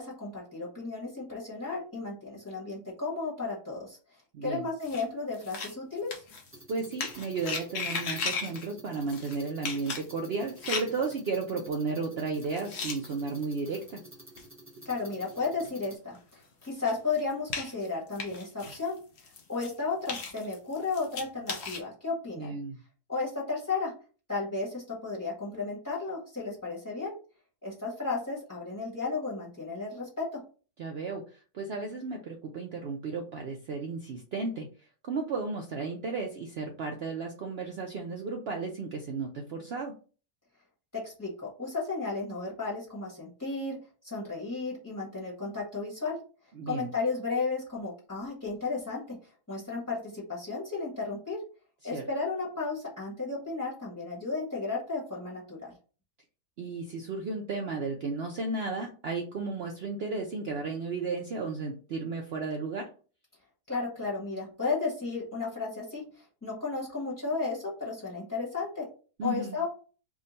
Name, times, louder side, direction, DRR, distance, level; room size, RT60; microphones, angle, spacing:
voice 1, 0.0-4.0 4.4-6.2 14.8-19.0 19.5-22.5 23.1-23.9 24.3-27.1 27.6-30.4 40.9-43.8 44.0-46.2 46.7-49.2 49.5-51.4 51.8-55.7 63.7-66.0 66.4-68.8 69.2-69.7, left 4 dB, 10° left, -5 dB, 1.0 m, -34 dB
voice 2, 4.3-4.7 6.7-14.0 22.4-22.8 30.8-34.7 35.0-39.9 46.6-46.9 51.9-52.0 56.6-62.9 69.2-69.6, right 4 dB, 75° right, 1 dB, 0.5 m, -34 dB
sound 1, 4.8-5.0 5.3-5.7 6.1-6.6 7.0-8.7 9.0-9.4 9.6-11.1 11.7-11.8 12.4-13.2 13.7-13.8 14.4-14.5 15.1-15.2 15.6-15.7 16.1-16.2 16.6-18.9 19.2-19.7 20.0-21.8, left 5 dB, 55° left, 0.8 m, -36 dB
sound 2, 6.5-16.0, right 1 dB, 15° right, 0.4 m, -51 dB
3.5 x 2.1 x 4.0 m, 0.37 s
omnidirectional pair, 1.7 m